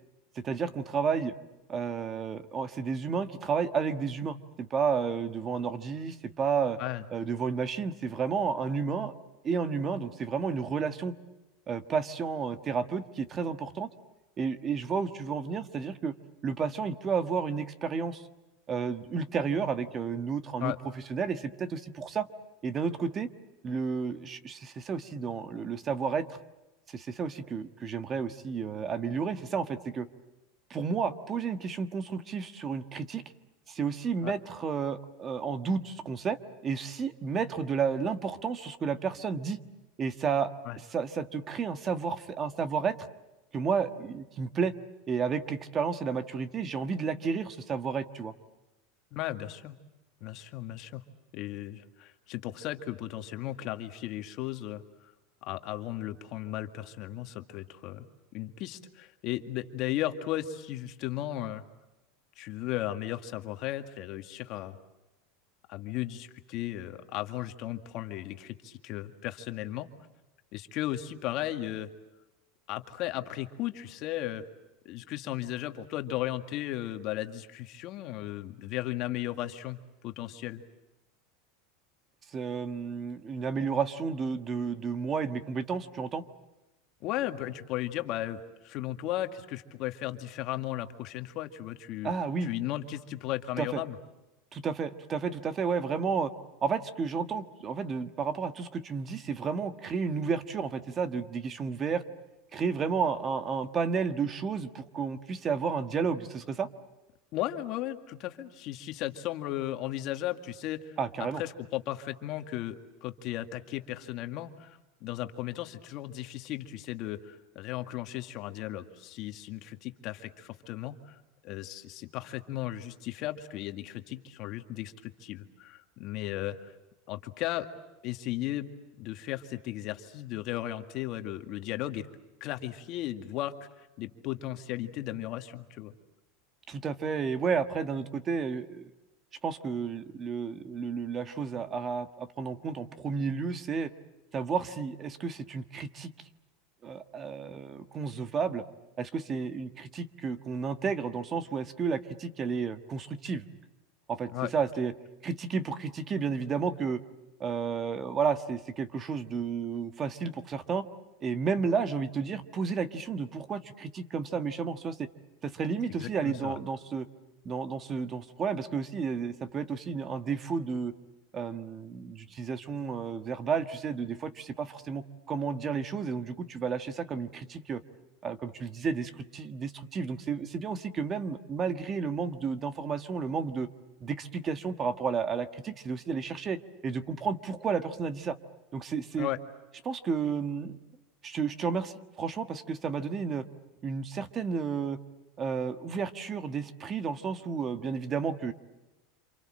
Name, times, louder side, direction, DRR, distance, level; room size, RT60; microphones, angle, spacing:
voice 1, 0.3-1.3 1.7-6.8 7.1-9.1 9.4-11.1 11.7-13.9 14.4-16.1 16.4-18.2 18.7-20.7 21.1-22.3 22.6-23.3 23.6-26.3 26.9-30.1 30.7-33.2 33.7-36.4 36.6-39.6 40.0-40.5 40.9-43.0 43.5-44.7 45.1-48.3 82.3-86.2 92.0-92.5 93.6-93.8 94.5-96.3 96.6-102.0 102.5-106.7 111.0-111.4 136.7-138.9 139.4-143.9 144.3-146.1 146.8-148.6 149.0-153.5 154.1-154.9 155.2-157.0 157.4-160.9 161.2-165.1 165.4-167.1 167.4-170.9 171.3-177.8 178.2-183.7 184.0-188.4 188.7-189.3 189.8-190.8 191.2-193.4 193.8-195.0 195.4-198.5, right 6 dB, 25° right, 10 dB, 1.5 m, -32 dB
voice 2, 49.1-49.8 50.2-51.0 51.3-55.1 55.5-58.0 58.3-61.6 62.4-64.8 65.7-69.9 70.5-71.9 72.7-74.5 74.9-79.8 80.0-80.6 87.0-92.1 92.4-94.0 107.3-126.7 127.1-127.7 128.0-128.7 129.0-132.1 132.4-135.9 154.3-154.5 166.0-166.6 189.2-189.4, left 14 dB, 45° left, 7 dB, 2.0 m, -36 dB
28.5 x 27.5 x 7.7 m, 1.0 s
supercardioid pair, 150°, 0 cm